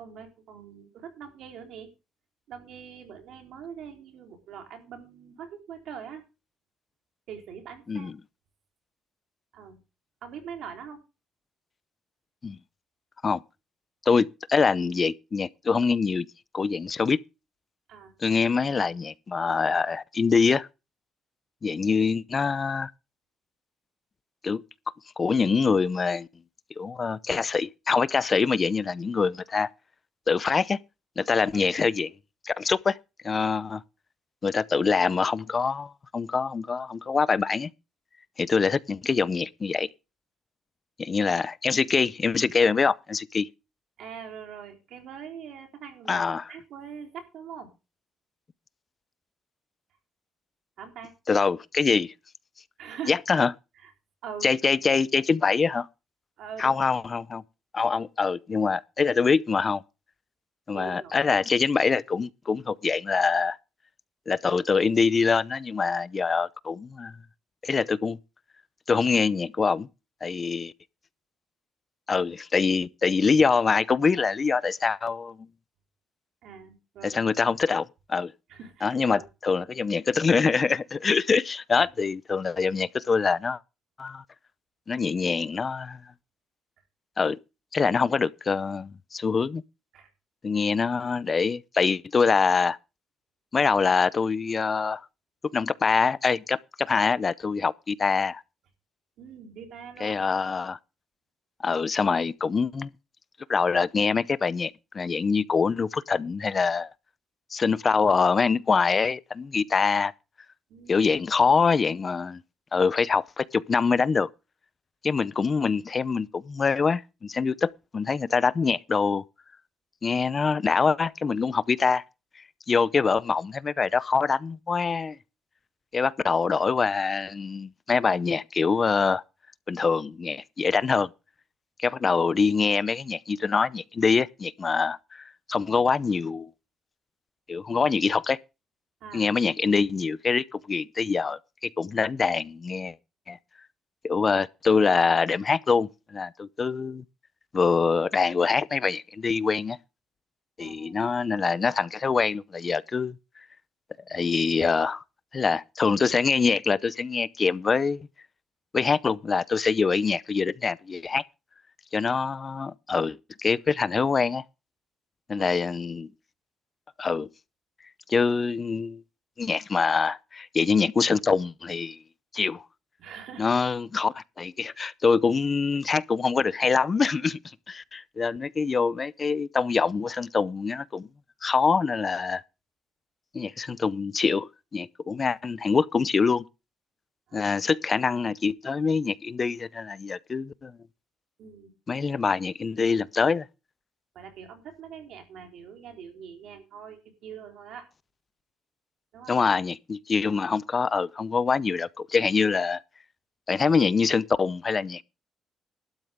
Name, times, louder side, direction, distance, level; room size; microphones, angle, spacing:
voice 1, 0.0-1.9 2.5-6.2 7.3-8.1 9.5-9.8 10.2-11.0 17.9-18.1 44.0-46.2 46.5-47.7 50.8-51.1 52.8-53.4 53.8-53.9 54.2-54.5 56.4-56.8 60.7-61.2 76.4-77.2 78.5-79.2 81.8-81.9 89.9-90.1 99.2-100.1 110.7-111.0 139.0-139.3 150.6-150.9 173.0-173.5 187.3-187.5 191.4-191.7 194.2-197.9 199.1-199.4, right 7 dB, 80° right, 3.8 m, -43 dB
voice 2, 14.1-16.3 16.5-17.2 18.2-20.7 21.6-22.9 24.4-24.6 25.2-26.3 26.8-29.7 30.3-30.8 31.2-32.1 32.4-33.0 33.2-33.8 34.4-37.7 38.4-39.9 41.0-43.5 46.1-46.5 51.3-52.1 53.1-53.5 54.4-55.9 56.6-57.4 57.7-59.8 60.7-63.6 64.3-67.1 67.6-68.2 68.9-69.9 70.2-70.7 72.1-75.5 77.0-78.3 78.8-83.6 84.0-84.2 84.9-86.0 87.2-87.4 87.7-89.6 90.4-92.8 93.5-95.1 95.5-98.4 100.0-100.8 101.6-102.9 103.5-106.9 107.5-110.1 110.9-112.4 112.7-114.3 115.0-119.2 120.0-122.0 122.7-125.2 125.9-129.2 129.7-131.1 131.8-136.5 137.5-138.4 139.1-142.9 143.3-143.4 144.0-147.0 147.5-149.8 150.6-153.2 154.1-155.0 155.3-158.1 158.7-161.2 161.9-164.4 165.3-166.1 167.0-167.3 168.1-169.0 169.4-172.0 172.3-172.6 173.4-177.4 177.7-181.1 181.4-182.4 183.3-186.4 187.3-190.8 191.9-193.5 199.3-202.8 203.5-205.0, left 5 dB, 40° left, 0.7 m, -24 dB
13.0 x 12.5 x 3.6 m
cardioid pair, 90°, 0 cm